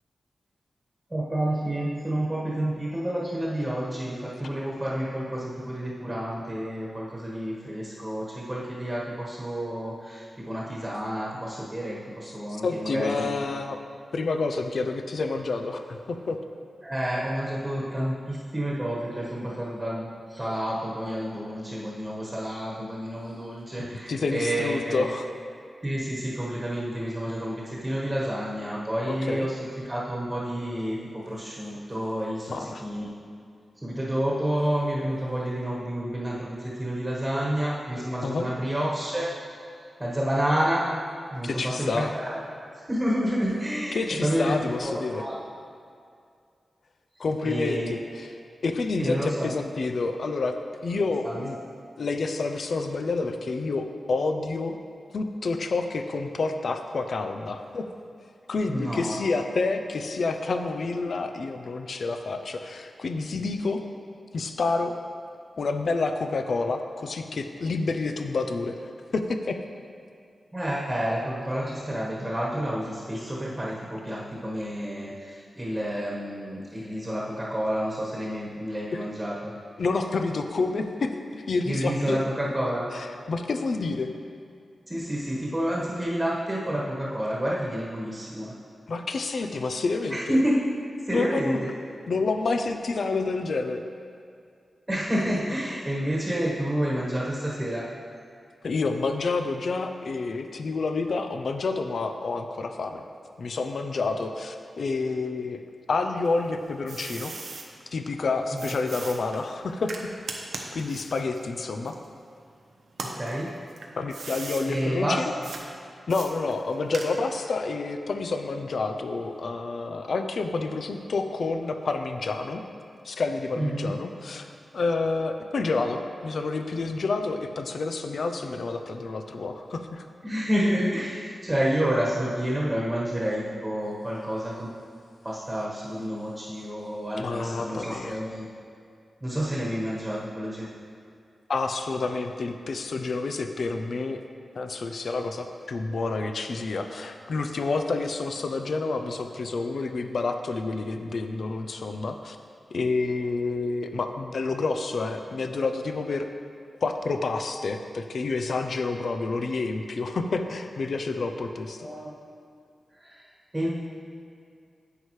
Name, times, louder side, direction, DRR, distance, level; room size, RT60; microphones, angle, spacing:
voice 1, 1.1-13.2 16.8-25.1 25.8-29.6 29.8-33.1 33.8-39.3 40.0-40.8 41.3-42.4 42.9-45.4 47.4-47.9 49.0-49.5 51.2-51.4 58.7-59.4 70.5-79.5 81.6-82.9 84.9-88.5 90.1-90.6 91.1-91.7 94.9-97.8 108.5-108.6 113.0-113.5 114.7-115.4 123.6-123.9 130.2-134.7 135.2-138.5 139.2-140.6 161.8-162.1 163.0-163.3 163.5-163.7, equal, 15° right, -5 dB, 1.4 m, -29 dB
voice 2, 12.6-13.8 14.1-16.4 23.8-25.3 29.1-29.5 32.5-32.8 38.2-38.5 41.4-42.1 43.9-45.3 47.2-48.4 48.6-50.5 50.8-51.6 52.0-54.8 55.1-57.9 58.5-63.8 64.3-64.9 65.6-69.6 79.8-82.2 82.9-84.1 88.9-90.4 91.1-91.6 92.1-93.8 98.6-103.0 103.4-105.6 105.9-107.3 107.9-109.9 110.7-112.0 114.0-115.3 116.1-122.6 123.0-124.5 124.7-130.1 137.2-138.2 141.5-144.2 144.5-152.4 152.7-156.3 156.8-161.9, left 3 dB, 60° left, 7 dB, 0.5 m, -29 dB
sound 1, 106.2-107.7 108.6-112.5 112.9-114.7 115.4-115.6 116.1-117.4, right 3 dB, 80° right, 0.9 m, -39 dB
9.8 x 8.2 x 3.2 m, 2.4 s
wide cardioid pair, 135°, 0 cm